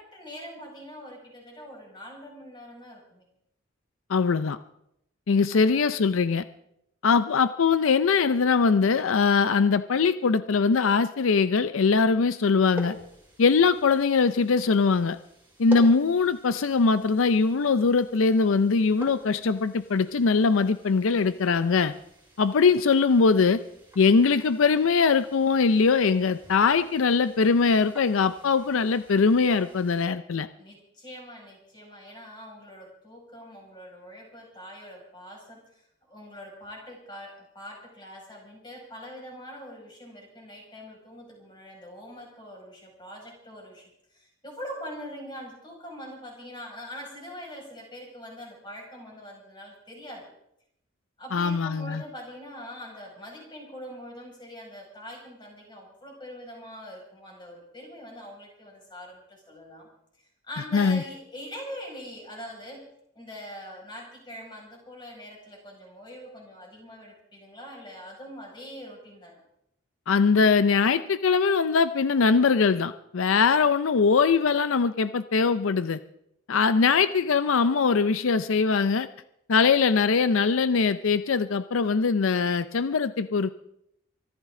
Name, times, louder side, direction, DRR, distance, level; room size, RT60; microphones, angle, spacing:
voice 1, 0.0-3.2 5.5-5.9 30.6-43.8 44.1-50.3 51.2-59.9 60.2-62.8 63.1-69.4, equal, 20° left, -1 dB, 5.9 m, -43 dB
voice 2, 4.1-4.6 5.3-6.4 7.0-12.9 13.4-15.2 15.6-21.9 22.4-23.6 24.0-30.5 51.3-52.0 60.7-61.0 70.1-76.0 76.5-79.1 79.5-83.5, left 5 dB, 75° left, 13 dB, 0.5 m, -22 dB
sound 1, 12.7-30.1, equal, 10° right, 5.7 m, -47 dB
24.5 x 14.0 x 3.7 m, 0.78 s
head